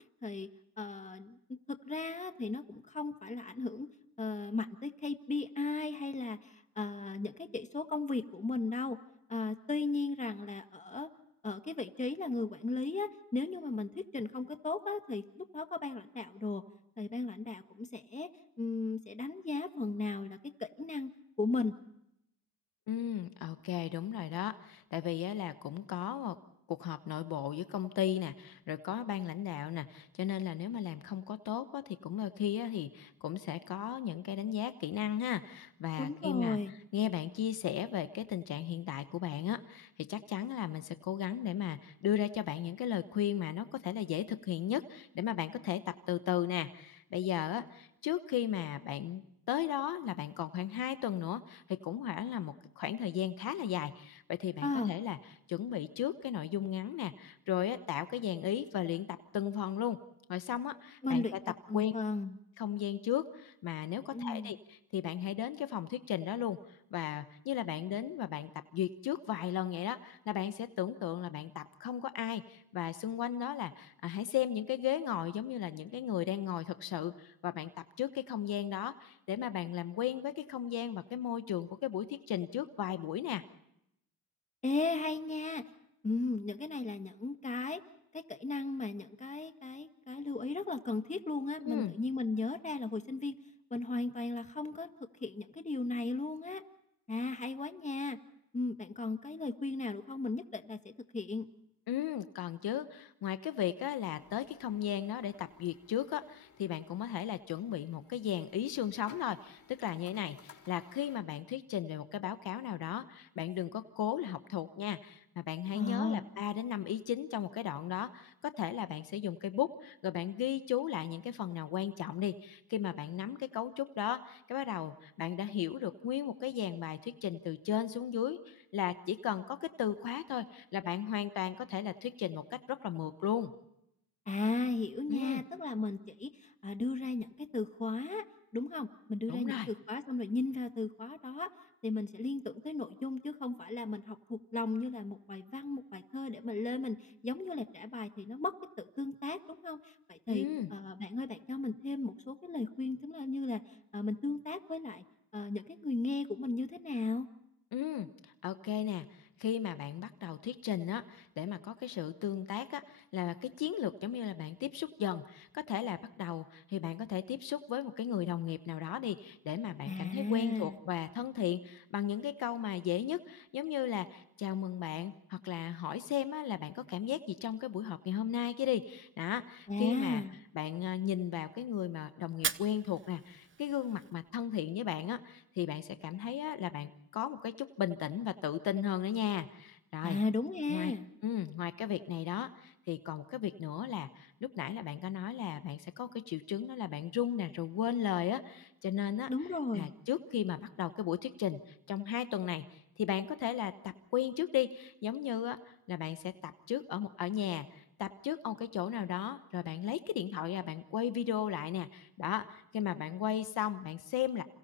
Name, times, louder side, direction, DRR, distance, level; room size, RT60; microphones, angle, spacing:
voice 1, 0.8-1.4 1.7-3.9 4.2-9.0 9.3-11.1 11.4-15.2 15.5-16.6 17.0-18.3 18.6-21.1 21.4-21.7 36.0-36.7 54.6-54.9 61.0-61.4 61.7-62.4 64.1-64.6 84.6-85.6 86.0-87.8 88.1-93.3 93.7-94.9 95.2-96.6 97.1-98.2 98.5-100.8 101.1-101.5 115.7-116.3 134.3-138.2 138.5-141.5 141.8-149.8 150.1-153.6 153.9-155.0 155.3-157.3 169.9-170.7 179.7-180.3 190.0-191.1 199.3-199.9, left 3 dB, 20° left, 8 dB, 1.5 m, -36 dB
voice 2, 22.9-26.4 26.7-36.6 36.9-45.8 46.1-55.2 55.5-59.1 59.3-60.0 60.3-61.4 61.7-61.9 62.6-66.6 66.9-77.7 78.0-83.4 91.6-91.9 101.9-133.5 135.1-135.4 139.3-139.7 150.3-150.7 157.7-158.1 158.4-159.0 159.4-180.2 180.5-190.2 190.7-190.9 191.2-199.3 199.7-201.6 201.9-214.4, left 11 dB, 80° left, 11 dB, 1.2 m, -35 dB
sound 1, 104.1-111.2, left 6 dB, 55° left, 3.6 m, -60 dB
Fire, 182.3-184.3, right 6 dB, 30° right, 1.0 m, -40 dB
29.0 x 27.0 x 4.2 m, 0.79 s
cardioid pair, 95°, 37 cm